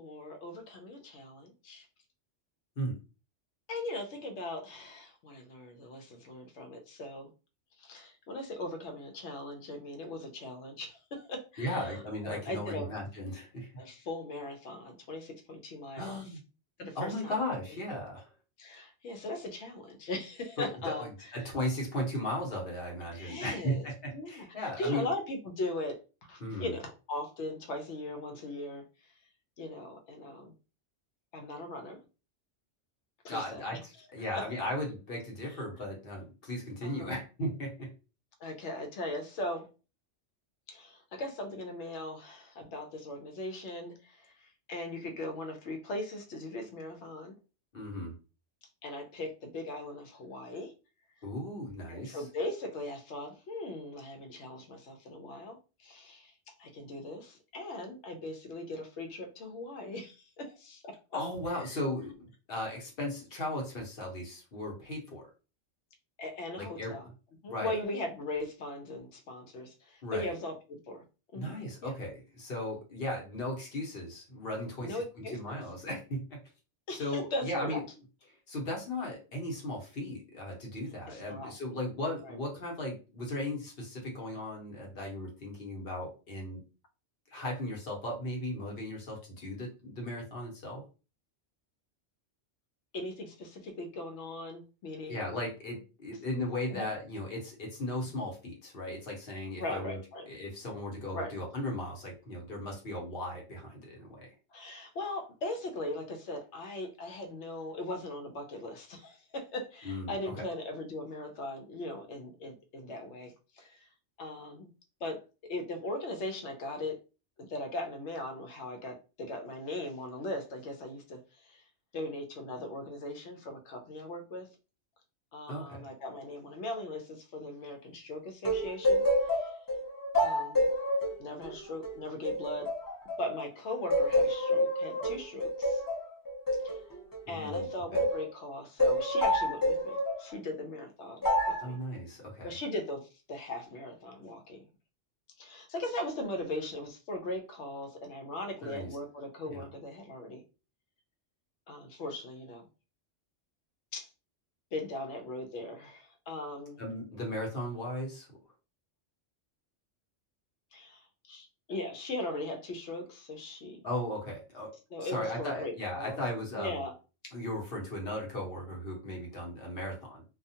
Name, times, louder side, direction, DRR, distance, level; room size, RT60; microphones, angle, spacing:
voice 1, 0.0-1.9 3.7-7.3 7.8-12.0 12.2-12.9 13.8-16.1 16.8-17.3 18.6-21.1 21.4-21.5 23.1-26.0 26.3-28.8 29.6-30.5 31.3-32.0 33.2-33.6 34.3-34.5 35.5-35.6 36.8-37.1 38.4-39.7 40.7-47.4 48.8-50.7 51.9-56.3 56.6-61.0 66.2-67.1 67.4-71.0 71.3-71.5 71.8-71.9 74.8-75.4 76.9-77.8 81.1-81.5 82.2-82.4 92.9-95.3 96.7-96.9 99.6-100.3 101.1-101.3 104.5-113.9 114.2-114.7 115.0-115.2 115.5-116.9 117.4-121.6 121.9-124.5 125.3-129.6 130.2-130.6 131.2-132.7 133.2-135.8 136.6-136.8 137.3-141.2 141.6-141.8 142.4-144.6 145.4-150.4 151.7-152.6 153.9-154.1 154.7-156.8 160.7-163.8 164.9-166.2 166.5-166.9, left 1 dB, 75° left, 4 dB, 1.0 m, -39 dB
voice 2, 11.6-13.7 16.0-16.4 16.9-18.3 20.6-25.1 26.4-26.7 33.3-37.9 47.7-48.2 51.2-52.2 61.1-65.3 66.6-66.9 67.5-67.7 70.0-70.3 71.3-75.0 75.3-76.4 76.9-77.8 78.5-86.6 87.3-90.8 95.1-100.0 100.3-104.3 109.8-110.1 125.5-125.9 137.3-138.0 141.6-142.5 148.6-148.9 149.5-149.6 156.8-158.3 163.8-164.7 165.0-166.8 167.3-170.2, left 1 dB, 55° left, -1 dB, 1.1 m, -36 dB
sound 1, 128.4-133.5 133.9-138.3 138.8-140.2 141.2-141.7, left 1 dB, 20° left, 0.6 m, -28 dB
2.4 x 2.3 x 2.7 m, 0.32 s
omnidirectional pair, 1.2 m